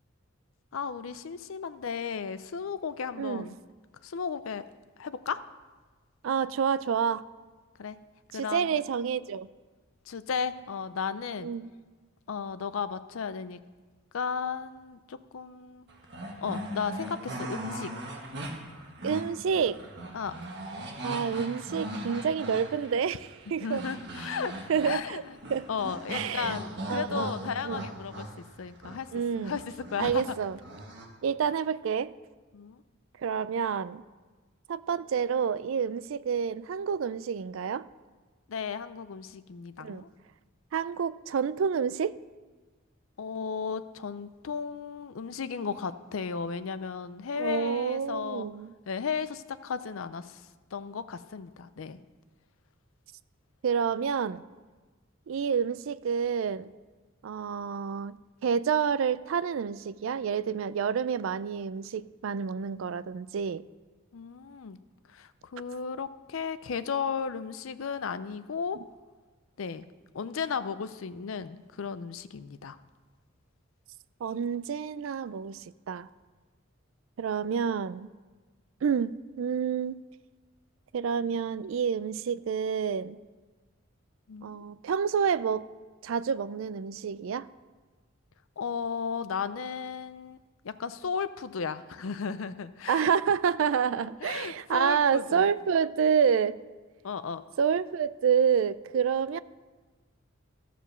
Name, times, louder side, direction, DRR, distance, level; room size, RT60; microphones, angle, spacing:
voice 1, 0.7-3.6 4.0-4.6 5.0-5.4 7.8-8.0 8.3-8.8 10.1-11.5 12.3-13.6 14.1-15.9 16.4-17.9 20.1-20.3 23.6-25.2 25.7-28.3 28.6-29.1 29.4-30.2 32.5-32.8 38.5-40.1 43.2-48.5 48.9-50.4 50.7-52.0 64.1-64.8 65.1-68.8 69.6-69.9 70.1-72.8 84.3-84.6 88.6-90.4 90.6-93.1 94.0-95.5 97.0-97.4, left 6 dB, 80° left, 14 dB, 0.5 m, -34 dB
voice 2, 3.2-3.5 6.2-7.3 8.3-9.5 11.4-11.7 19.0-19.8 21.0-23.8 24.7-25.2 25.5-25.6 26.1-26.5 26.9-27.3 27.6-27.9 29.1-29.5 30.0-30.6 31.2-32.1 33.2-34.0 34.7-37.8 39.8-40.0 40.7-42.1 47.4-48.7 53.6-54.4 55.3-56.7 57.2-63.6 74.2-76.1 77.2-78.1 78.8-80.0 80.9-83.2 84.4-85.7 86.0-87.5 92.9-96.6 97.6-99.4, right 7 dB, 75° right, 17 dB, 0.4 m, -28 dB
sound 1, 15.9-31.1, right 1 dB, 55° right, 1.5 m, -39 dB
14.0 x 5.1 x 6.6 m, 1.3 s
head